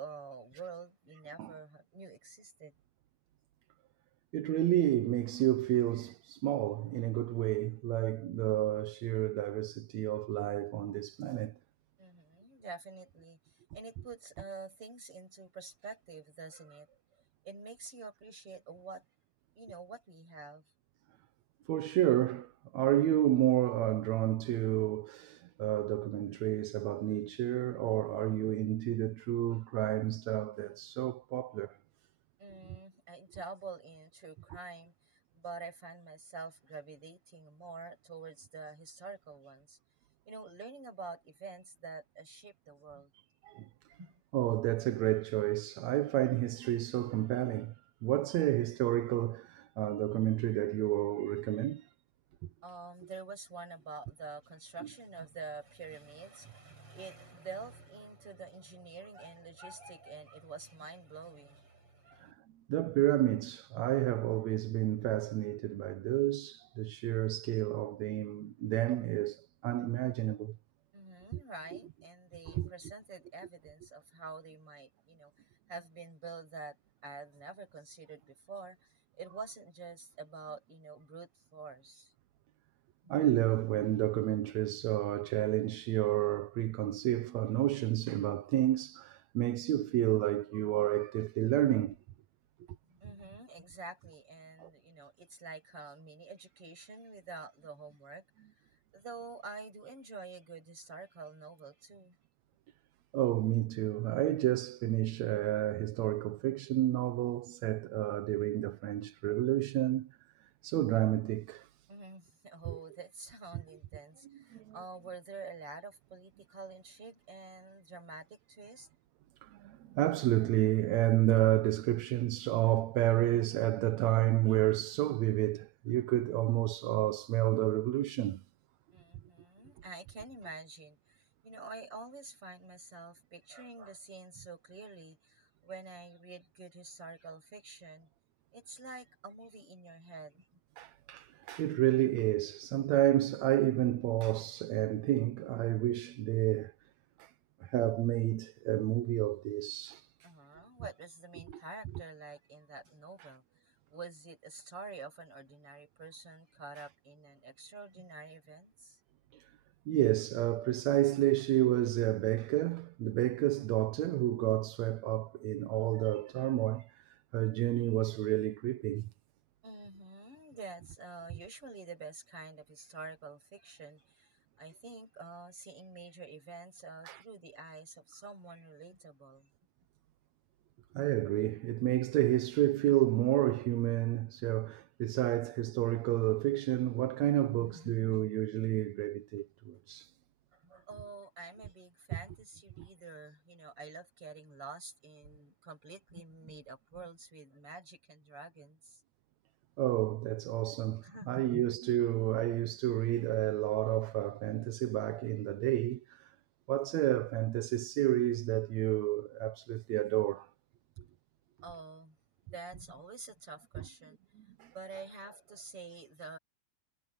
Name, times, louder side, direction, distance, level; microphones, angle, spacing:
voice 1, 0.0-2.7 12.0-17.0 17.5-19.0 19.6-20.6 28.4-28.6 32.4-39.8 40.3-43.1 44.0-44.2 52.6-62.3 70.9-75.3 75.7-76.8 77.0-82.1 83.0-83.1 92.9-98.5 98.9-102.2 111.9-118.9 128.9-138.1 138.5-140.4 150.2-159.0 169.6-179.5 187.5-188.7 190.5-199.0 201.0-201.7 211.6-212.2 212.5-214.2 214.7-216.4, right 4 dB, 45° right, 8.6 m, -48 dB
voice 2, 4.3-11.6 21.7-31.8 43.4-44.0 44.3-47.8 48.0-51.9 62.2-62.4 62.7-70.6 71.3-71.4 71.7-71.8 72.5-72.7 83.1-92.0 94.6-94.7 103.1-110.1 110.6-111.7 112.7-112.8 114.5-114.7 119.4-128.4 140.8-146.7 147.2-147.3 147.6-150.3 151.5-151.6 153.2-153.3 159.3-159.5 159.9-169.1 177.0-177.2 180.9-190.1 192.8-192.9 199.8-206.3 206.7-210.5 214.4-214.7, right 15 dB, 70° right, 2.0 m, -30 dB
omnidirectional pair, 3.5 m